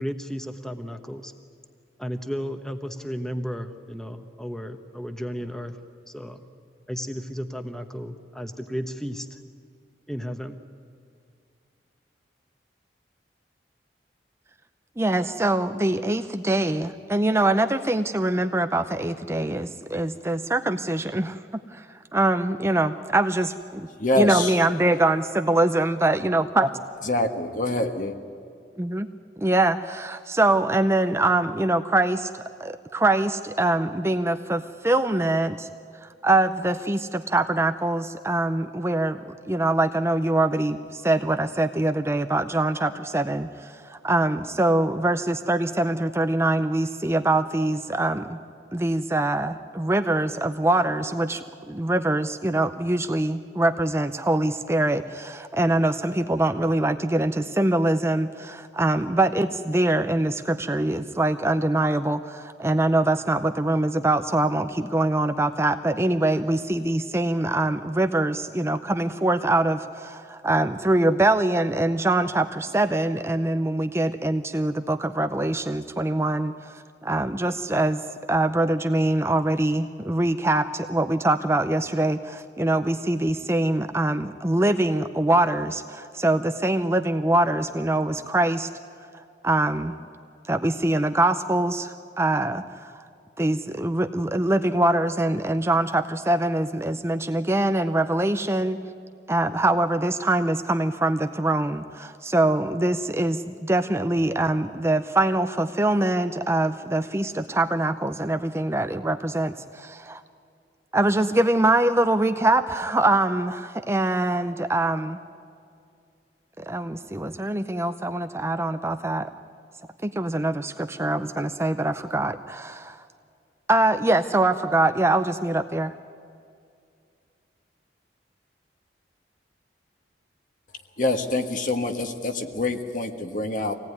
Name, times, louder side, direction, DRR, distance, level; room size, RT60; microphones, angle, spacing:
voice 1, 0.0-1.3 2.0-5.8 6.1-6.4 6.9-9.3 10.1-10.6, equal, 5° left, 7 dB, 1.1 m, -33 dB
voice 2, 15.0-21.4 21.7-21.9 22.1-23.9 24.2-26.7 28.8-29.1 29.4-35.7 36.0-48.4 48.7-78.0 78.3-88.7 89.1-89.9 90.5-93.0 93.4-98.8 99.3-110.2 110.9-115.2 116.6-119.3 120.0-123.0 123.7-125.9, right 2 dB, 15° right, 8 dB, 0.6 m, -23 dB
voice 3, 24.0-24.6 27.0-28.2 131.0-133.7, left 2 dB, 45° left, 6 dB, 1.7 m, -25 dB
25.5 x 18.0 x 9.6 m, 2.4 s
head